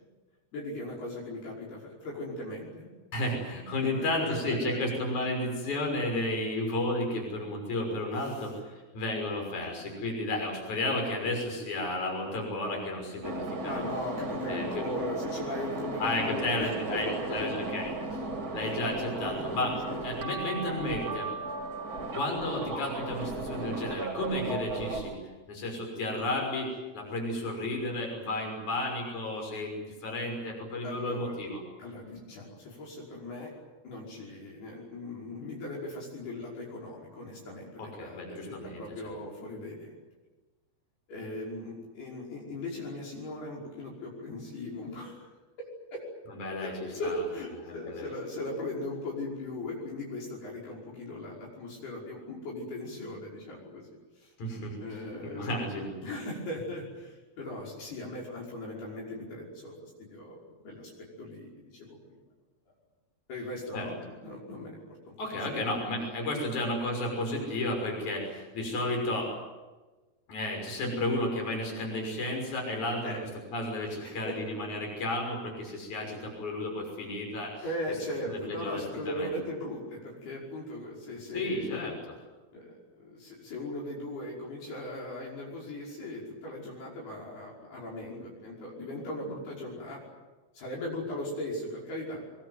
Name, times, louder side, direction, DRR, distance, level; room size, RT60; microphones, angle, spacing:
voice 1, 0.5-2.9 3.8-4.8 8.2-8.5 13.6-17.7 18.6-18.8 19.3-19.4 19.9-20.0 30.8-31.3 31.8-33.5 33.8-40.0 41.1-45.2 45.6-46.1 46.6-55.7 56.0-60.9 61.2-62.2 63.3-65.1 73.0-73.2 74.0-74.4 77.6-81.9 82.5-90.0 90.5-92.2, left 1 dB, 60° left, -3 dB, 7.4 m, -39 dB
voice 2, 3.1-13.9 14.5-14.7 16.0-17.9 18.5-19.8 20.0-21.3 22.1-25.1 25.5-31.6 37.8-38.8 46.3-46.7 47.0-47.1 47.7-48.1 54.4-54.8 55.2-55.9 63.7-63.9 65.2-69.3 70.3-73.2 73.5-77.6 78.3-79.3 81.3-82.2, left 1 dB, 40° left, 2 dB, 7.3 m, -32 dB
sound 1, 13.2-25.2, right 2 dB, 35° right, 2.7 m, -36 dB
23.0 x 23.0 x 9.4 m, 1.2 s
omnidirectional pair, 5.1 m